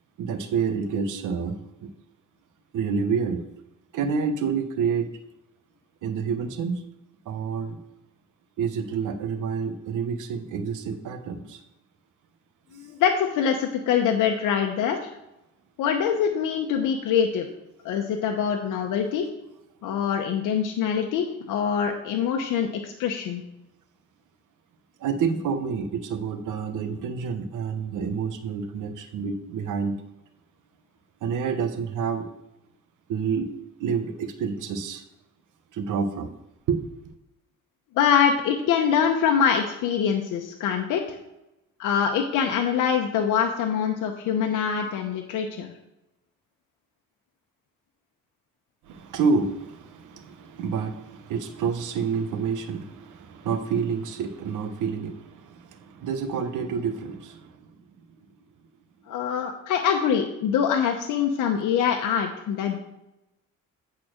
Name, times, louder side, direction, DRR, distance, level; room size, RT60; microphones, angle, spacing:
voice 1, 0.2-1.9 2.7-3.4 3.9-5.2 6.0-6.8 7.2-7.8 8.6-11.6 25.0-30.0 31.2-32.3 33.1-33.5 33.8-35.1 35.7-36.3 36.7-36.9 48.8-57.7, right 6 dB, 85° right, 9 dB, 1.1 m, -28 dB
voice 2, 12.7-15.1 15.8-17.5 17.8-19.3 19.8-23.4 38.0-41.2 41.8-45.7 59.1-62.8, left 7 dB, 90° left, 3 dB, 0.9 m, -24 dB
8.7 x 4.2 x 6.3 m, 0.93 s
cardioid pair, 90°, 30 cm